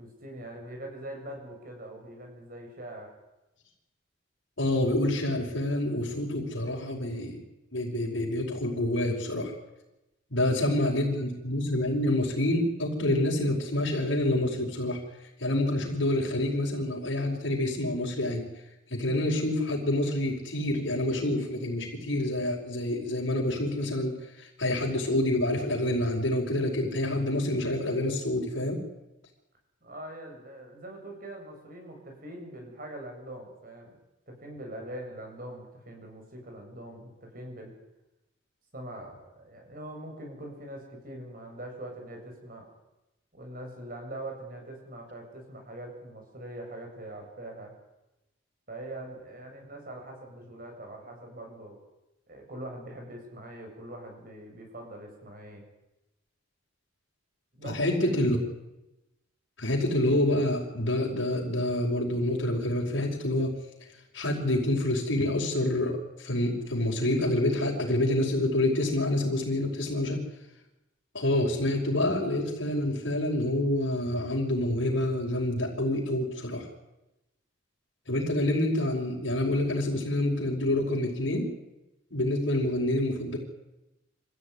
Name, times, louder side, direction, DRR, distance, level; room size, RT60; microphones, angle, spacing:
voice 1, 0.0-3.1 10.6-10.7 29.8-33.9 34.3-37.7 38.7-42.7 43.3-47.7 48.7-51.8 52.3-55.6 57.5-58.2, right 1 dB, 45° right, 2 dB, 7.9 m, -43 dB
voice 2, 4.6-7.4 7.7-9.5 10.3-15.0 15.4-18.5 18.9-28.8 57.6-58.4 59.6-63.5 64.1-70.2 71.1-76.7 78.1-81.5 82.1-83.4, left 1 dB, 70° left, -7 dB, 5.2 m, -27 dB
26.5 x 15.5 x 9.9 m, 0.97 s
head